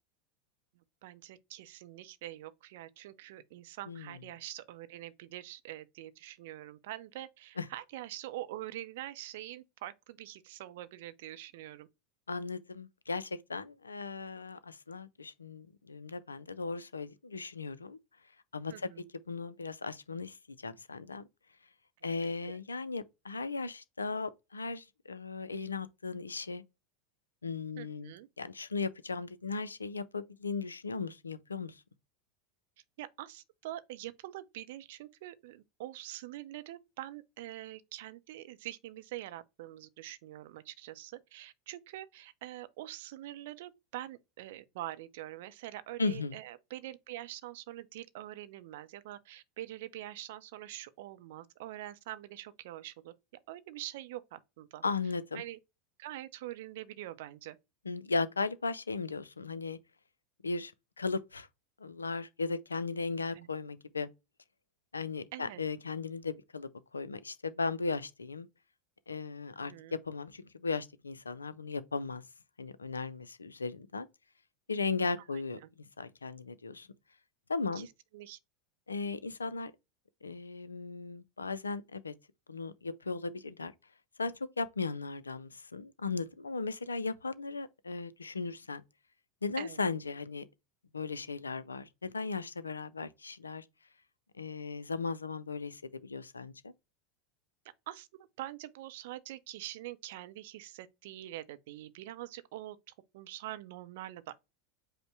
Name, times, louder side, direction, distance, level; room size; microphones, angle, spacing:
voice 1, 0.7-11.9 18.7-19.1 22.0-22.1 22.4-22.6 27.8-28.3 33.0-53.1 53.5-54.8 55.3-55.6 56.0-57.6 63.3-63.5 65.3-65.6 69.6-69.9 75.3-75.4 77.7-77.9 78.1-78.4 89.6-89.8 97.9-102.8 103.1-104.3, right 14 dB, 60° right, 0.5 m, -45 dB
voice 2, 12.3-18.0 18.5-21.3 22.0-26.6 27.4-31.8 46.0-46.4 54.8-55.4 57.9-59.8 60.4-61.5 61.8-64.1 64.9-68.5 69.1-72.2 72.6-74.1 74.7-76.9 77.5-77.9 78.9-79.7 80.2-82.1 82.5-83.7 84.2-88.8 89.4-90.4 90.9-93.6 94.4-96.7, left 4 dB, 85° left, 0.4 m, -37 dB
5.1 x 2.1 x 4.6 m
figure-of-eight pair, 85°, 0 cm